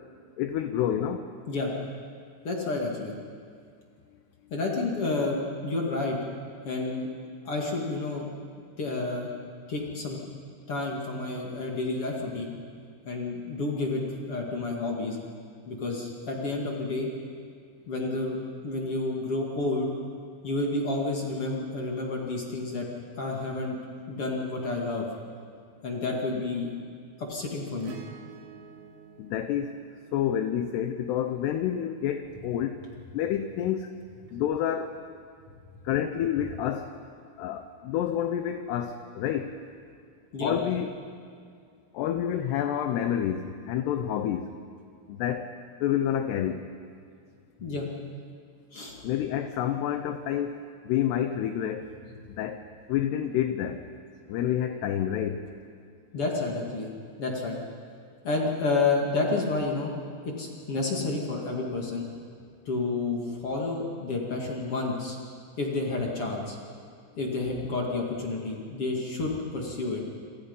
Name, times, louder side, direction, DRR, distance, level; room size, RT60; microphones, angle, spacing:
voice 1, 0.4-1.2 26.4-26.5 29.2-29.8 30.1-32.8 33.1-34.0 34.3-34.9 35.9-36.9 37.4-39.6 40.4-40.9 41.9-44.5 45.1-45.5 45.8-46.7 49.0-51.9 52.4-53.9 54.3-55.5, left 10 dB, 80° left, 8 dB, 2.5 m, -29 dB
voice 2, 2.4-3.1 4.5-6.2 6.6-7.1 7.4-8.3 8.8-9.3 9.7-10.2 10.7-12.5 13.0-15.2 15.7-17.1 17.9-18.4 18.6-19.9 20.4-22.9 23.2-23.8 24.1-25.1 25.8-26.7 27.2-28.0 40.3-40.6 47.6-47.9 48.7-49.0 56.1-56.9 57.2-57.6 58.2-59.9 60.2-62.1 62.7-65.2 65.6-66.6 67.2-70.0, left 3 dB, 40° left, -1 dB, 2.1 m, -30 dB
Acoustic guitar / Strum, 27.8-32.4 34.3-34.4, right 5 dB, 65° right, 2.6 m, -50 dB
27.5 x 26.5 x 5.5 m, 2.2 s
omnidirectional pair, 5.7 m